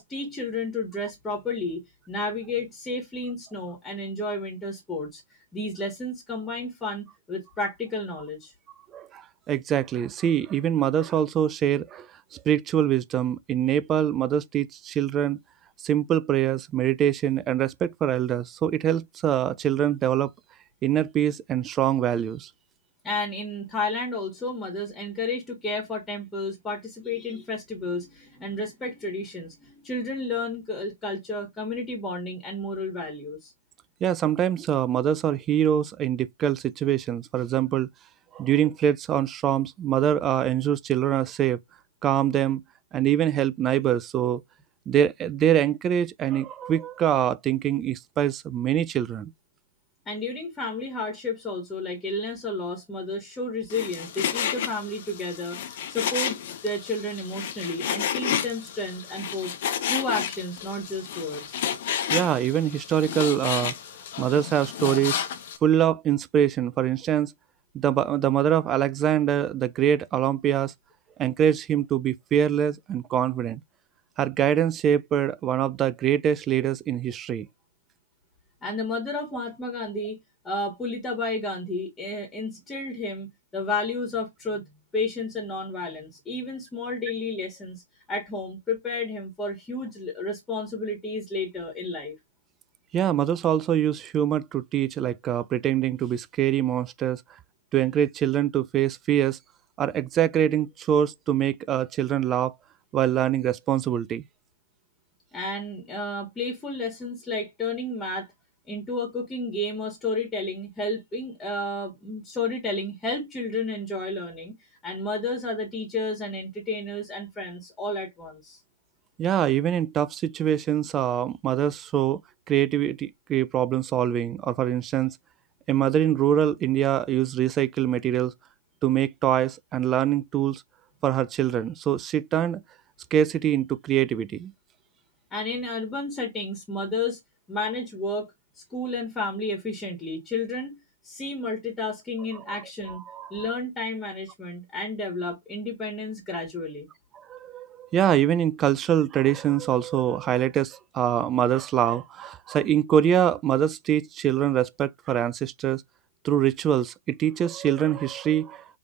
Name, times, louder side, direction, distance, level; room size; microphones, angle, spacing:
voice 1, 0.0-5.2 5.5-8.5 23.0-33.5 50.0-56.4 56.6-59.5 59.9-61.5 78.6-80.2 80.4-84.6 84.9-87.8 88.1-92.2 105.3-108.3 108.7-118.6 135.3-137.2 137.5-140.8 141.0-143.0 143.3-146.9, left 2 dB, 10° left, 1.6 m, -31 dB
voice 2, 8.9-12.1 12.3-15.4 15.8-20.3 20.8-22.5 34.0-37.9 38.3-41.6 42.0-42.6 42.9-44.4 44.9-49.3 62.1-63.7 64.2-65.2 65.6-67.3 67.7-70.7 71.2-73.6 74.2-77.5 92.9-97.2 97.7-99.4 99.8-102.5 102.9-104.2 119.2-122.2 122.5-125.2 125.7-128.3 128.8-130.6 131.0-132.6 133.1-134.5 142.5-142.6 142.9-143.5 147.1-155.8 156.2-158.6, right 10 dB, 20° right, 0.3 m, -24 dB
Frying (food), 53.7-65.6, left 9 dB, 50° left, 0.9 m, -31 dB
5.0 x 3.2 x 2.5 m
figure-of-eight pair, 125°, 0 cm